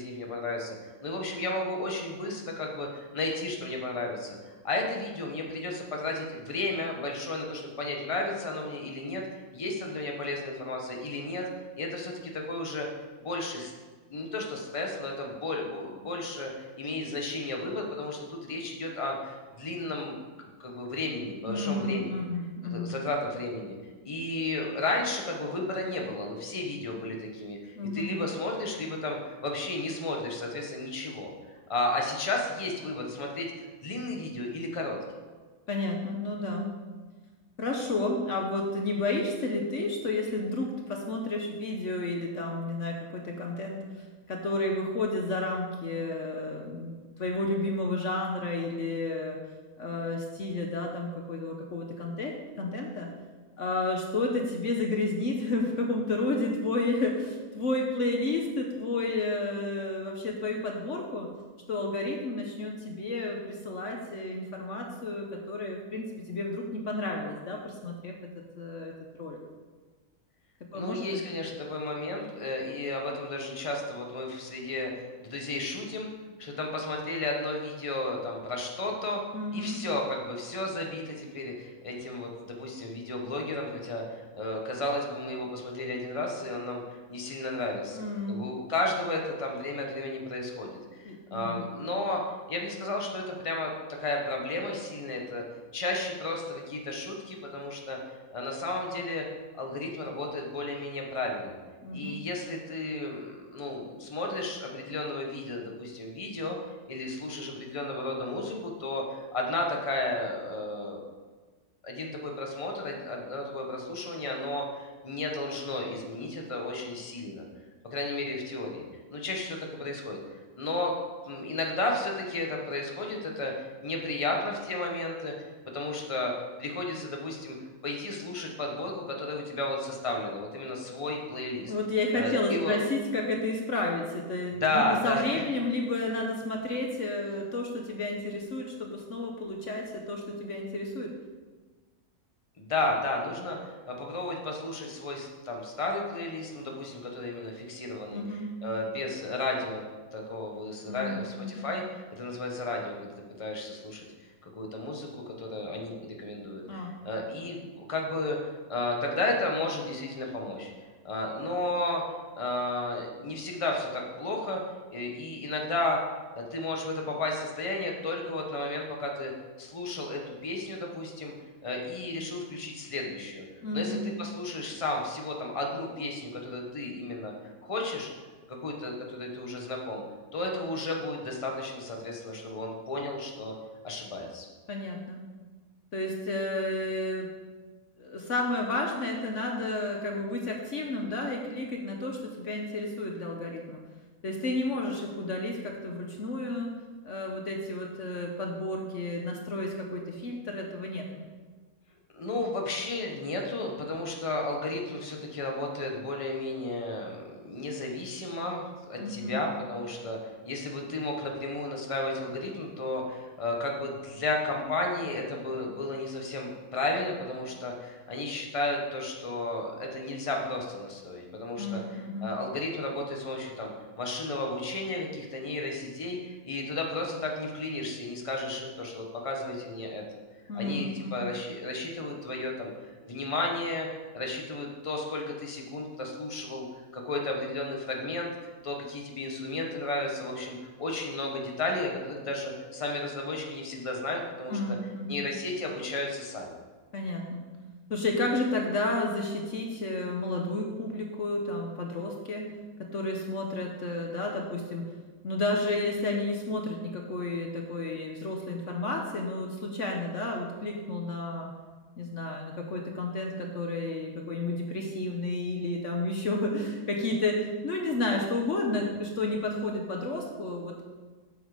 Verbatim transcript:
из них мне понравится. Ну и, в общем, я могу очень быстро как бы найти, что мне понравится. А это видео мне придется потратить время большое на то, чтобы понять, нравится оно мне или нет, есть там для меня полезная информация или нет. И это все-таки такой уже больше, не то что стресс, но это боль, больше имеет значение выбор, потому что тут речь идет о длинном как бы, времени, большом Мгм, времени, мгм, т- мгм. затратах времени. И раньше как бы выбора не было, ну, все видео были такими. И ты Мгм. либо смотришь, либо там вообще не смотришь, соответственно, ничего. А, а сейчас есть выбор смотреть длинные видео или короткие. Понятно, ну да. Хорошо. А вот не боишься ли ты, что если вдруг ты посмотришь видео или там, не знаю, какой-то контент, который выходит за рамки, э, твоего любимого жанра или, э, стиля, да, там какой-то какого-то контек контента, а, что это тебе загрязнит в каком-то роде твой твой плейлист и твой, э, вообще твою подборку, что алгоритм начнет тебе присылать, э, информацию, которая, в принципе, тебе вдруг не понравилась, да, просмотрев этот, э, этот ролик. Такое Ну, может быть? есть, конечно, такой момент, э, и об этом даже часто вот мы в среде друзей шутим, что там посмотрели одно видео там про что-то, и Мгм. все, как бы все забито теперь этим вот, допустим, видеоблогером, хотя, э, казалось бы, мы его посмотрели один раз, и он нам не сильно нравится. Как бы М. у каждого это там время от времени происходит. И Ам, мгм. но я бы не сказал, что это прямо такая проблема сильная, это чаще просто какие-то шутки, потому что, а, на самом деле алгоритм работает более-менее правильно. И Мгм. если ты, м, ну, смотришь определенного вида, допустим, видео или слушаешь определенного рода музыку, то одна такая, э, один такой просмотр, од одно такое прослушивание, оно не должно изменить это очень сильно, по крайней мере, в теории. Но чаще всего так и происходит. Но, м, иногда все-таки это происходит, это неприятно в те моменты, потому что приходится, допустим, пойти слушать подборку, которая у тебя вот составлена, вот именно свой плейлист. Вот я и Э, хотела ты его спросить, как это исправить. Это либо Да, со да. временем, либо надо смотреть, э, то, что тебя интересует, чтобы снова получать, э, то, что тебя интересует? Да, да, нужно, а, попробовать послушать свой с там старый плейлист, ну, допустим, который именно фиксированный, Мгм. э, без радио такого в с ра в Мгм. Мгм. Spotify. Это называется радио, когда ты пытаешься слушать какую-то музыку, которую они рекомендуют. А. Э, и как бы, а, тогда это может действительно помочь. А, но, а, не всегда все так плохо, э, и иногда, э, ты можешь в это попасть состояние только вот на момент, пока ты слушал эту песню, допустим, э, и решил включить следующую. Но если ты Мгм. послушаешь сам всего там одну песню, которую ты именно хочешь, какую-то, которой ты уже знаком, то этого уже будет достаточно, соответственно, чтобы он понял, что ошибается. Понятно. То есть, э, самое важное — это надо как бы быть активным, да, и кликать на то, что тебя интересует для алгоритма. То есть ты не можешь их удалить как-то вручную, э, вот эти вот, э, подборки, настроить какой-то фильтр, этого нет? Ну, вообще нету, потому что алгоритм все-таки работает более-менее м, независимо от Мгм. тебя, потому что если бы ты мог напрямую настраивать алгоритм, то э, как бы для компании это бы было не совсем правильно, потому что они считают то, что это нельзя просто настроить, потому что э, М, мгм. алгоритм работает с помощью там машинного обучения, каких-то нейросетей, и туда просто так не вклинишься и не скажешь им то, что вот показывайте мне это. Они М, типа мгм. расщи рассчитывают твое там внимание, рассчитывают то, сколько ты секунд прослушивал какой-то определенный фрагмент, то, какие тебе инструменты нравятся. В общем, очень много деталей, о которых даже сами разработчики не всегда знают, потому что М, мгм. нейросети обучаются сами. Понятно. Слушай, как же тогда защитить, э, молодую публику, там, подростки, которые смотрят, э, да, допустим, ну, даже если они не смотрят никакой такой взрослой информации, но вот случайно, да, вот кликнул на, не знаю, на какой-то контент, который какой-нибудь депрессивный или там еще какие-то, ну, не знаю, что угодно, что не подходит подростку. Вот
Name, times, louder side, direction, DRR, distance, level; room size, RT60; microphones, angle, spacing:
voice 1, 0.0-9.2 9.5-11.5 11.7-12.9 13.2-13.7 14.1-20.2 20.6-22.2 22.6-23.7 24.0-35.0 70.7-76.1 76.4-79.2 79.5-92.2 92.5-93.7 94.0-95.4 95.7-98.0 98.3-99.2 99.5-101.6 101.9-106.6 106.9-111.0 111.8-117.5 117.9-120.9 121.2-123.5 123.8-125.3 125.7-126.3 126.6-127.5 127.8-131.7 132.1-132.8 134.6-135.4 142.6-149.8 150.1-154.1 154.5-160.7 161.0-164.6 164.9-166.0 166.3-169.3 169.6-171.3 171.6-173.4 173.7-177.3 177.6-178.1 178.5-180.0 180.3-183.5 183.8-184.5 202.1-223.7 224.0-230.0 230.5-232.7 233.0-236.6 236.9-244.6 245.1-246.5, left 2 dB, 25° left, 1 dB, 1.1 m, -33 dB
voice 2, 21.5-22.9 27.8-28.1 35.7-36.7 37.6-49.4 49.8-53.1 53.6-61.3 61.7-68.2 68.6-68.9 69.2-69.4 70.7-71.1 79.3-79.8 87.9-88.4 91.0-91.7 101.8-102.2 131.7-141.1 148.1-148.5 150.9-151.7 156.6-157.0 173.6-174.1 184.7-185.2 185.9-187.3 188.0-193.8 194.2-196.8 197.0-201.2 209.0-209.5 221.6-222.3 230.5-231.3 244.5-245.2 246.9-247.4 247.9-252.5 252.9-254.8 255.2-261.5 262.0-270.8, left 2 dB, 60° left, 1 dB, 1.2 m, -31 dB
8.2 x 7.2 x 5.0 m, 1.4 s
omnidirectional pair, 1.6 m